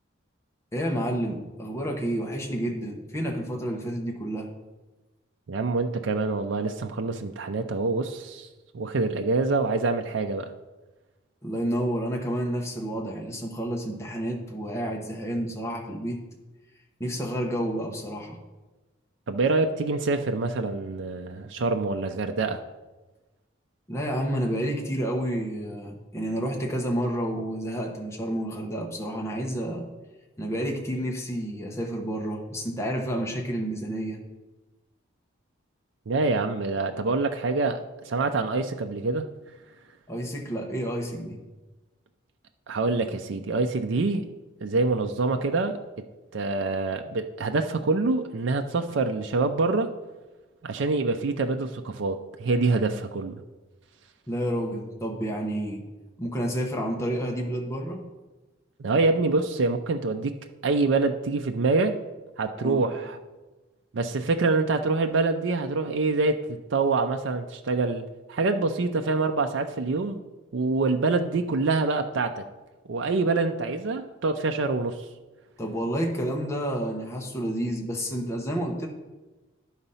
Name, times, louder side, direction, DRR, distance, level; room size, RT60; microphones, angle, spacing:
voice 1, 0.7-4.5 11.4-16.2 17.0-18.4 23.9-29.8 30.4-34.2 40.1-41.4 54.3-55.8 56.2-58.0 62.6-62.9 75.6-78.9, equal, 15° left, 0 dB, 0.9 m, -30 dB
voice 2, 5.5-8.5 8.7-10.5 19.3-22.6 36.1-39.3 42.7-44.3 44.6-45.8 46.3-49.9 50.6-53.4 58.8-60.3 60.6-62.0 62.4-63.2 63.9-66.4 66.7-68.0 68.3-70.2 70.5-72.4 72.9-75.0, right 3 dB, 75° right, 5 dB, 0.5 m, -25 dB
11.0 x 4.0 x 5.5 m, 1.2 s
head